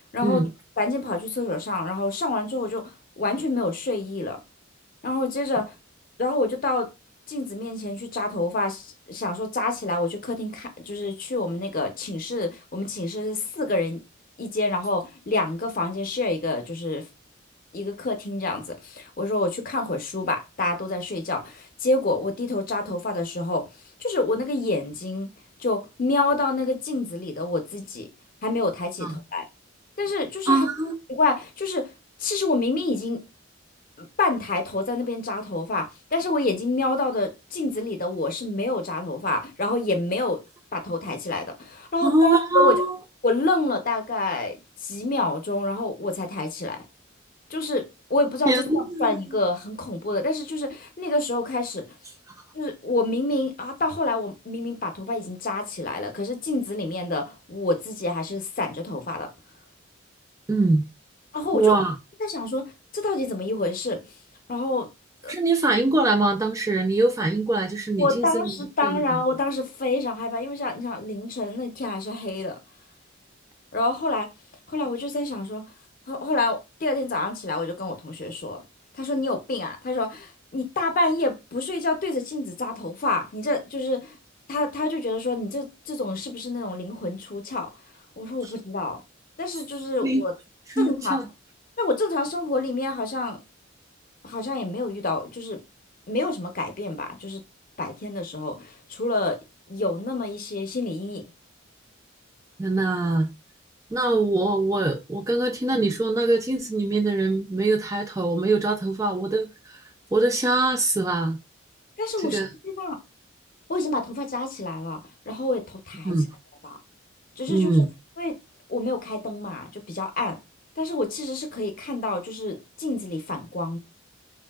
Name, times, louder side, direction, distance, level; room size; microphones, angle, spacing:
voice 1, 0.8-4.4 5.0-5.7 6.2-6.9 7.3-14.0 14.4-17.1 17.7-23.7 24.0-25.3 25.6-28.1 28.4-29.4 30.0-30.7 31.1-31.9 32.2-33.2 34.0-40.4 40.7-42.8 43.2-44.6 44.8-46.8 47.5-51.8 52.5-59.3 61.3-61.8 62.2-64.0 64.5-64.9 65.2-65.3 68.0-72.6 73.7-74.3 74.7-75.6 76.1-78.6 78.9-84.2 84.5-87.7 88.2-89.0 89.4-90.3 90.8-91.2 91.8-93.4 94.2-95.6 96.1-97.4 97.8-99.4 99.7-101.2 112.0-112.4 112.6-113.0 113.7-115.0 115.3-116.1 116.6-116.8 117.4-117.7 118.2-118.4 118.7-120.4 120.8-123.8, left 2 dB, 45° left, 0.6 m, -27 dB
voice 2, 30.5-30.9 42.0-43.0 48.5-49.2 60.5-60.8 61.5-62.0 65.3-68.5 68.8-69.2 88.4-88.5 90.0-90.2 90.8-91.2 102.6-103.3 103.9-109.8 110.1-111.4 112.2-112.5 116.0-116.3 117.5-117.9, right 2 dB, 15° right, 0.3 m, -23 dB
3.5 x 2.5 x 2.3 m
head